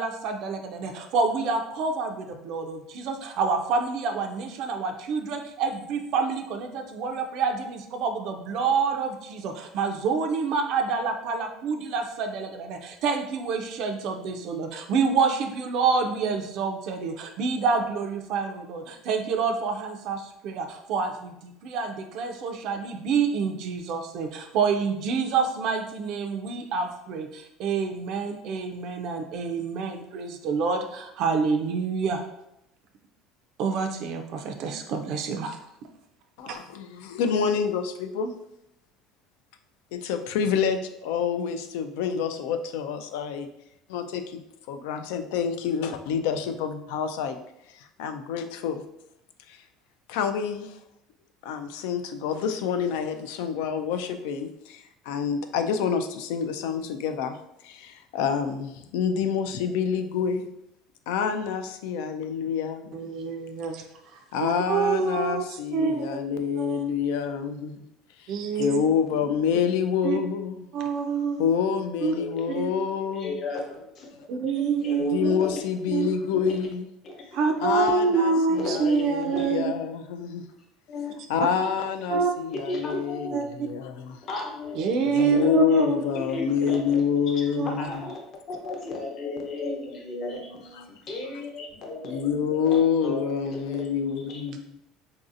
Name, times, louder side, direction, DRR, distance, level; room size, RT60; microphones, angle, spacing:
voice 1, 0.0-32.2 33.6-35.6 36.5-36.6 62.9-63.8 64.1-66.2 66.6-66.8 68.3-68.8 70.0-70.2 70.7-71.5 72.0-72.1 72.5-72.7 74.3-75.3 75.9-76.1 77.3-79.7 82.1-82.3 83.3-83.4 84.8-86.0 86.5-86.7 87.6-87.7, right 5 dB, 55° right, 5 dB, 0.4 m, -27 dB
voice 2, 36.4-38.3 39.9-43.5 43.9-47.4 47.7-48.8 49.5-49.6 50.1-50.8 51.4-57.4 57.6-60.5 61.1-63.0 64.3-67.8 68.2-68.3 68.6-70.7 71.4-73.4 75.1-76.9 77.6-80.4 81.3-84.2 85.1-88.0 92.0-94.8, left 7 dB, 85° left, 8 dB, 0.3 m, -27 dB
voice 3, 68.8-69.4 72.1-72.4 72.9-75.6 76.3-76.5 77.0-77.2 78.5-79.7 80.9-81.2 81.5-81.7 82.5-83.4 84.2-85.9 86.1-87.0 87.3-93.9 94.3-94.5, left 2 dB, 40° left, 1 dB, 0.7 m, -35 dB
4.0 x 2.6 x 2.5 m, 0.83 s
cardioid pair, 150°, 0 cm